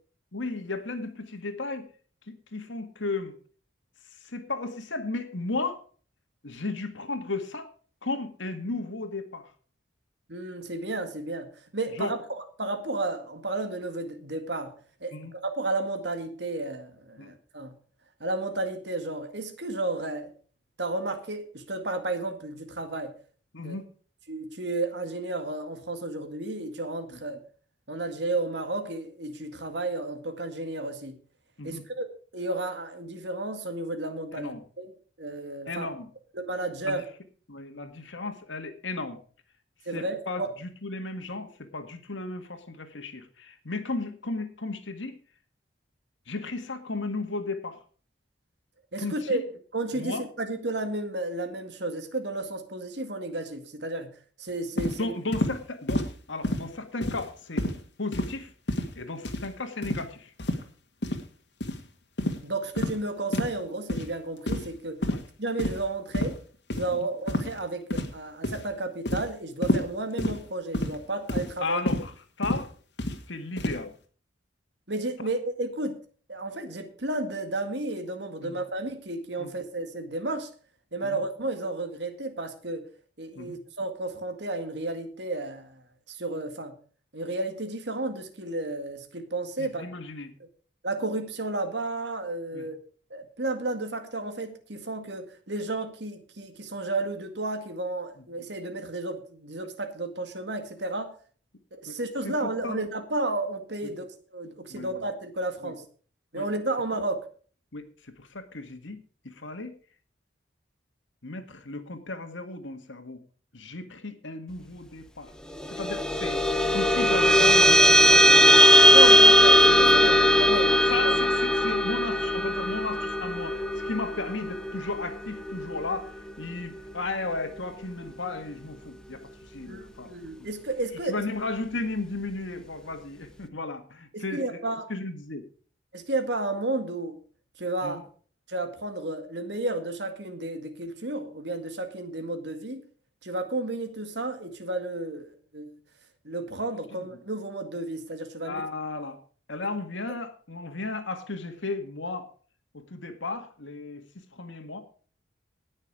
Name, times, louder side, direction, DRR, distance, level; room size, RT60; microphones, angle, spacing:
voice 1, 0.3-1.9 2.3-3.4 4.1-5.8 6.4-7.7 8.0-9.5 11.9-12.2 15.1-15.3 17.2-17.3 23.5-23.8 27.1-27.2 31.6-31.8 34.3-34.6 35.7-36.1 36.8-37.0 37.5-39.2 39.9-45.2 46.3-47.8 49.0-49.4 49.9-50.2 54.9-57.7 58.0-60.3 65.1-65.2 71.6-72.7 73.3-73.9 78.4-78.6 79.4-79.6 81.0-81.2 83.4-83.6 89.6-90.3 92.5-92.7 98.2-98.3 101.9-102.0 102.2-102.8 103.8-103.9 104.7-104.9 105.6-105.7 106.3-106.5 107.7-109.0 109.2-109.7 111.2-113.2 113.5-115.3 115.7-116.4 116.7-118.9 120.9-126.1 126.4-130.1 130.4-130.5 131.1-134.6 134.9-135.4 137.8-138.0 146.9-147.1 148.4-149.2 149.5-152.3 152.7-154.0 154.3-154.8, left 3 dB, 85° left, 7 dB, 1.9 m, -35 dB
voice 2, 10.3-14.7 15.0-17.7 18.2-20.3 20.8-23.2 23.6-23.8 24.3-27.4 27.9-31.2 31.6-32.1 32.3-34.9 35.2-35.9 36.3-37.0 39.9-40.5 48.9-49.4 49.7-55.2 62.4-65.0 65.4-66.4 66.7-71.8 74.9-76.0 76.3-80.5 80.9-82.8 83.2-85.8 86.1-86.8 87.1-89.9 90.8-92.8 93.1-101.1 101.7-105.9 106.3-107.3 118.9-120.8 129.7-131.1 134.1-134.8 135.9-137.2 137.6-138.0 138.5-142.8 143.2-145.7 146.2-148.6, right 2 dB, 65° right, 7 dB, 2.0 m, -32 dB
sound 1, 54.8-55.0 55.3-55.5 55.9-56.1 56.4-56.7 57.0-57.3 57.6-57.8 58.1-58.4 58.7-58.9 59.2-59.5 59.8-60.0 60.4-60.6 61.0-61.2 61.6-61.8 62.2-62.4 62.8-63.0 63.3-63.5 63.9-64.1 64.5-64.7 65.0-65.2 65.6-65.9 66.1-66.3 66.7-66.8 67.3-67.6 67.9-68.2 68.4-68.7 69.0-69.3 69.6-69.9 70.2-70.4 70.7-70.9 71.3-71.5 71.9-72.0 72.4-72.6 73.0-73.2 73.6-73.8, left 1 dB, 65° left, 1.9 m, -28 dB
sound 2, 115.5-126.3, equal, 5° left, 0.8 m, -19 dB
18.5 x 6.5 x 5.0 m, 0.42 s
head